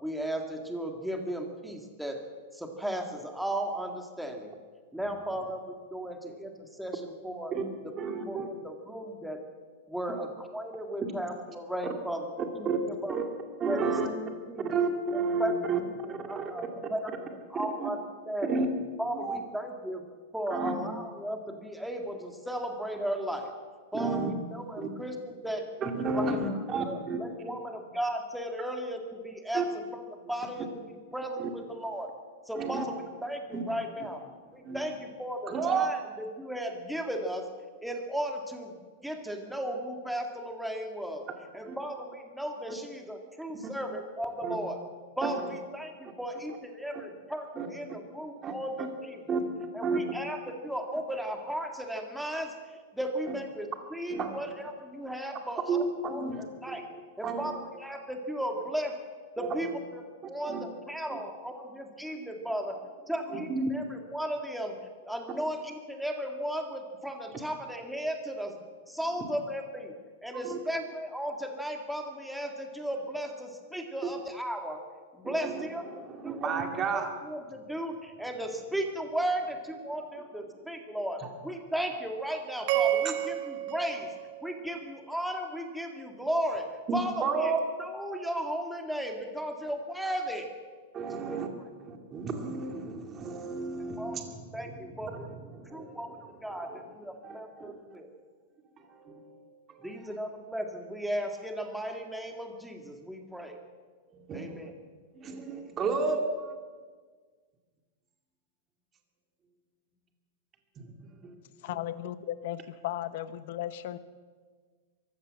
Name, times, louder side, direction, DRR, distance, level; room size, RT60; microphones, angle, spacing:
voice 1, 0.0-2.2 2.5-4.5 4.9-7.5 8.1-9.4 9.9-13.2 13.7-13.8 14.5-14.7 15.1-15.6 15.9-16.0 16.3-17.1 17.5-18.0 18.3-18.6 19.0-20.0 20.3-23.5 23.9-25.2 25.4-25.7 26.1-32.1 32.5-34.2 34.5-37.5 37.8-38.8 39.0-41.2 41.5-44.8 45.2-49.4 49.7-52.5 52.9-56.8 57.2-58.9 59.4-60.0 60.3-62.8 63.1-64.8 65.0-68.6 68.9-69.9 70.2-74.8 75.1-75.8 76.2-76.5 76.9-84.1 84.4-87.5 87.8-90.5 91.2-91.4 94.0-95.3 95.7-96.2 96.4-98.1 99.8-103.6 104.3-104.7, equal, ahead, 3 dB, 2.1 m, -35 dB
voice 2, 8.0-8.5 10.1-10.2 12.6-12.8 13.1-13.2 13.6-14.1 14.6-16.5 17.5-17.9 18.4-18.7 19.2-19.4 20.5-20.7 23.9-24.3 24.8-24.9 25.8-27.2 29.5-29.6 31.4-31.5 32.6-32.8 33.5-33.6 34.6-34.8 35.5-36.0 41.7-41.8 43.6-43.7 44.4-44.6 45.2-45.5 47.6-47.7 48.4-48.5 48.8-48.9 49.3-49.4 49.8-50.0 53.3-53.4 54.1-54.3 55.7-56.7 57.2-57.6 59.4-59.5 60.4-60.6 61.1-61.2 63.3-63.7 65.3-65.4 70.3-70.6 75.2-75.6 75.9-77.1 86.9-87.6 90.9-91.5 91.8-94.3 94.7-96.2 96.7-96.8 97.2-97.7 98.8-99.4 99.7-100.1 104.1-104.7 105.2-106.6 110.8-111.3 111.7-111.8, right 4 dB, 20° right, 4 dB, 2.3 m, -32 dB
sound 1, 82.7-85.0, right 13 dB, 45° right, 1.2 m, -31 dB
voice 3, 111.6-114.0, left 12 dB, 55° left, 13 dB, 1.0 m, -35 dB
23.0 x 15.5 x 7.7 m, 1.5 s
supercardioid pair, 160°, 0 cm